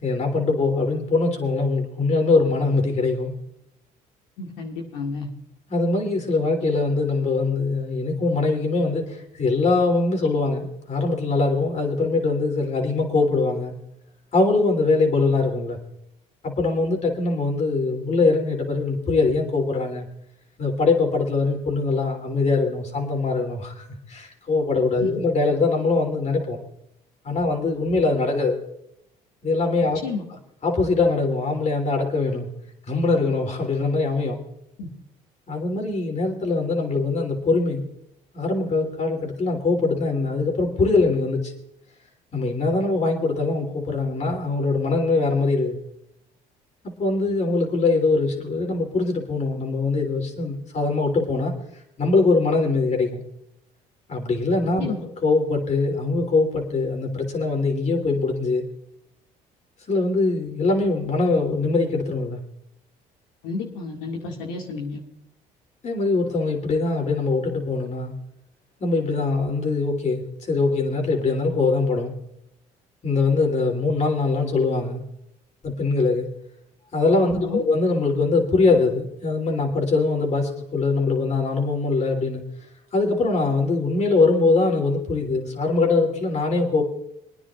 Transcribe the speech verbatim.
"நீ எதனா பண்ணிட்டு போ" அப்படின்னு போனோம்னு வச்சுக்கோங்களேன், உங்களுக்கு உண்மையாலுமே ஒரு மன அமைதி கிடைக்கும். ம். கண்டிப்பாங்க. அது மாரி சில வாழ்க்கையில வந்து நம்ப வந்து எனக்கும் மனைவிக்குமே வந்து எல்லாமே சொல்லுவாங்க. ஆரம்பத்தில நல்லாருக்கும். அதுக்கப்புறமேட்டு வந்து சில அதிகமா கோவப்படுவாங்க. அவங்களுக்கும் அந்த வேலை பளுலாம் இருக்கும்ல. அப்ப நம்ம வந்து டக்குன்னு நம்ம வந்து உள்ள இறங்கிட்ட பிறகு எனக்கு புரியாது. ஏன் கோவப்படுறாங்க? இந்த படைப்பா படத்தில வர பொண்ணுங்கலாம் அமைதியா இருக்கணும், சாந்தமா இருக்கணும், கோவப்படக்கூடாது. ம். இந்த மாரி டயலாக் தான் நம்மளும் வந்து நெனைப்போம். ஆனா வந்து உண்மையில அது நடக்காது. இது எல்லாமே ஆப் நிச்சயமா. ஆப்போசிட்டா நடக்கும். ஆம்பளையா இருந்தா அடக்க வேணும், கம்முனு இருக்கணும் அப்படின்ற மாரி அமையும். ம். அது மாரி நேரத்தில வந்து நம்மளுக்கு வந்து அந்த பொறுமை ஆரம்ப கா காலகட்டத்தில நான் கோவப்பட்டு தான் இருந்தேன். அதுக்கப்புறம் புரிதல் எனக்கு வந்துச்சு. நம்ம என்னதான் நம்ம வாங்கி குடுத்தாலும் அவங்க கூப்பிடுறாங்கன்னா, அவங்களோட மனநிலை வேற மாரி இருக்கு. அப்போ வந்து அவங்களுக்குள்ள ஏதோ ஒரு விஷயம் நம்ம புரிஞ்சுட்டு போணும். நம்ம வந்து ஏதோ விஷயம் சாதாரணமா விட்டு போனா, நம்மளுக்கு ஒரு மன நிம்மதி கிடைக்கும். அப்படி இல்லன்னா நிச்சயமா. கோவப்பட்டு, அவங்க கோவப்பட்டு அந்த பிரச்சனை வந்து எங்கேயோ போய் முடிஞ்சு, சில வந்து எல்லாமே மன நிம்மதிய கெடுத்துரும்ல. கண்டிப்பாங்க. கண்டிப்பா சரியா சொன்னீங்க. அதே மாரி ஒருத்தவங்க இப்படிதான் அப்படியே நம்ம விட்டுட்டு போனோம்னா, நம்ம இப்படிதான் வந்து ஓகே, சரி ஓகே இந்த நேரத்தில எப்படியா இருந்தாலும் கோவம் தான் படும். இந்த வந்து அந்த மூணு நாள் நாலு நாள் சொல்லுவாங்க. இந்த பெண்களுக்கு. அதெல்லாம் வந்து ஆமா. நம்மளுக்கு வந்து நம்மளுக்கு வந்து புரியாது அது. அது மாரி நான் படிச்சதும் வந்து பாய்ஸ் ஸ்கூல்ல நம்மளுக்கு வந்து அந்த அனுபவமும் இல்ல அப்படின்னு. அதுக்கப்புறம் நான் வந்து உண்மையில வரும்போது தான் எனக்கு வந்து புரியுது. ஆரம்ப கட்டத்துல நானே கோ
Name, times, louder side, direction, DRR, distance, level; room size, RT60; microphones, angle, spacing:
voice 1, 0.0-3.3 5.7-13.7 14.3-15.8 16.4-20.1 20.6-26.6 27.2-28.6 29.4-30.0 30.6-32.5 32.9-34.4 35.5-37.8 38.3-41.5 42.3-45.8 47.0-51.5 52.0-53.2 54.1-54.9 55.2-58.6 59.9-62.4 65.8-68.1 68.8-72.1 73.0-75.0 75.6-76.3 76.9-82.4 82.9-86.8, left 3 dB, 45° left, 2 dB, 3.3 m, -22 dB
voice 2, 4.4-5.3 25.0-25.2 29.9-30.3 34.8-34.9 54.8-55.0 63.4-65.0 77.3-77.6, left 3 dB, 85° left, -1 dB, 2.2 m, -31 dB
26.0 x 9.8 x 2.5 m, 0.79 s
supercardioid pair, 80°, 17 cm